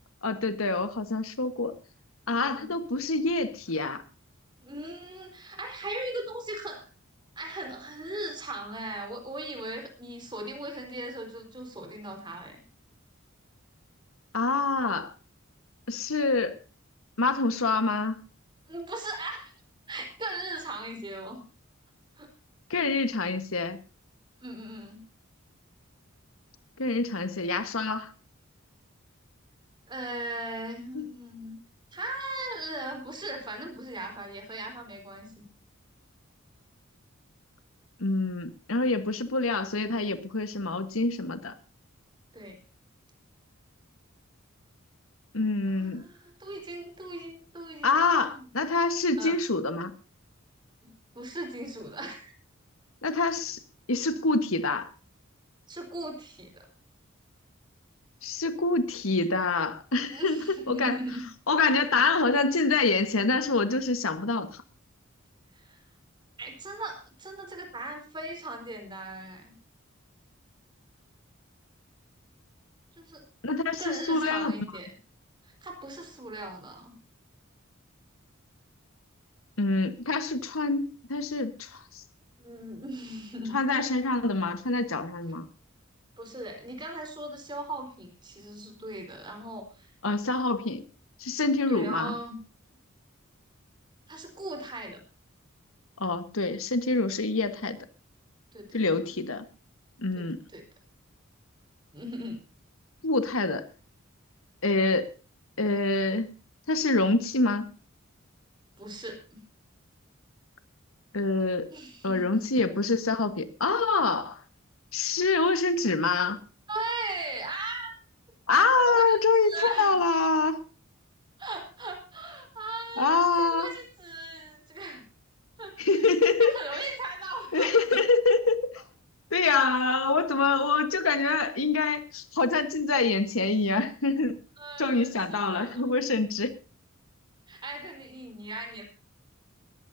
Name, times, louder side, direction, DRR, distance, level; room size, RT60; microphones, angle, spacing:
voice 1, 0.2-1.7 2.3-4.0 14.3-15.1 15.9-16.6 17.2-18.2 22.7-23.8 26.8-28.1 30.9-31.0 38.0-41.5 45.3-46.0 47.8-49.9 53.0-53.6 53.9-54.9 58.2-61.0 61.5-64.6 73.4-74.5 79.6-82.0 83.5-85.5 90.0-90.8 91.2-92.1 96.0-97.8 98.7-99.4 100.0-100.4 103.0-103.6 104.6-105.1 105.6-106.3 106.7-107.7 111.1-111.7 112.0-114.4 114.9-116.4 118.5-120.6 123.0-123.7 125.8-126.5 127.5-128.8 129.3-134.4 134.8-136.5, left 3 dB, 80° left, 10 dB, 1.4 m, -26 dB
voice 2, 2.3-2.7 4.6-6.8 7.4-12.6 18.7-19.5 19.9-21.4 22.2-22.3 24.4-25.0 29.9-31.6 31.9-35.5 42.3-42.6 45.7-48.5 49.2-49.4 50.8-52.3 55.7-56.7 60.1-61.3 65.6-65.8 66.4-69.5 73.0-73.2 73.8-75.0 75.4-76.9 82.4-83.6 86.2-89.9 91.7-92.4 94.1-95.0 98.5-99.0 100.2-100.6 101.9-102.4 108.8-109.4 111.7-112.4 116.7-117.9 118.5-119.2 119.5-120.0 121.4-125.1 125.6-126.0 126.4-127.9 134.6-135.8 137.5-138.8, right 2 dB, 20° right, 4 dB, 4.3 m, -38 dB
21.0 x 15.5 x 2.7 m, 0.33 s
head